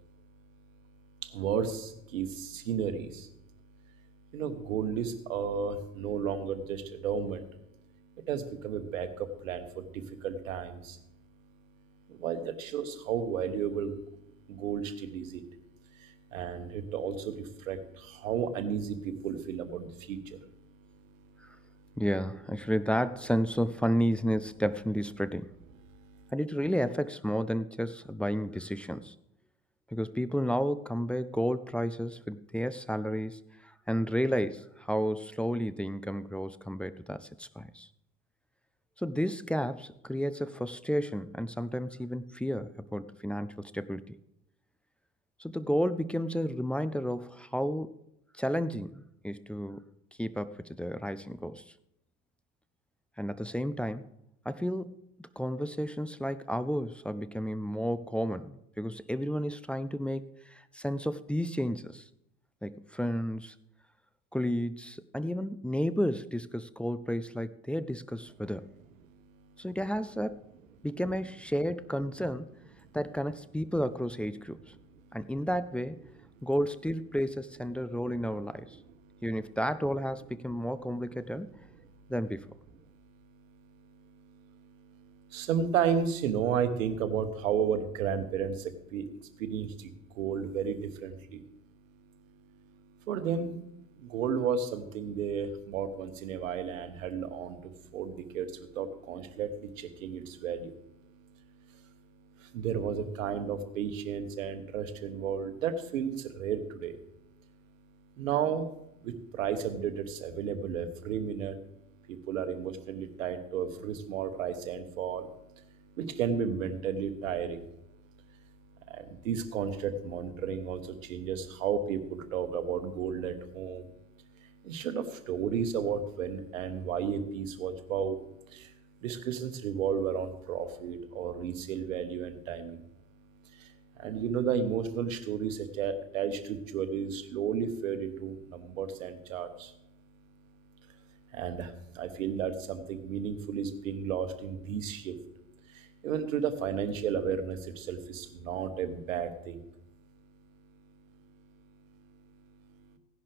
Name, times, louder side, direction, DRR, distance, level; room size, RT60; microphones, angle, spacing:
voice 1, 1.2-3.3 3.9-4.0 4.3-7.5 8.2-11.0 12.1-14.2 14.5-22.0 25.9-26.3 69.0-69.7 75.0-75.2 76.4-76.5 78.5-78.6 79.0-79.2 81.9-82.1 82.9-91.4 92.2-93.7 94.0-102.0 102.3-107.0 108.2-108.7 109.0-111.6 111.9-117.7 118.0-149.6 150.0-153.0, right 7 dB, 80° right, 10 dB, 1.2 m, -34 dB
voice 2, 22.0-25.5 26.3-29.1 29.9-37.9 39.0-44.2 45.4-47.9 48.4-49.8 50.2-51.6 53.2-54.1 54.5-62.0 62.6-63.5 64.3-68.6 69.6-70.5 70.8-72.5 72.9-74.7 75.1-76.0 76.4-78.8 79.2-81.5 82.1-82.4, equal, 5° left, 12 dB, 0.4 m, -32 dB
16.5 x 10.5 x 3.4 m, 0.82 s
hypercardioid pair, 65°, 39 cm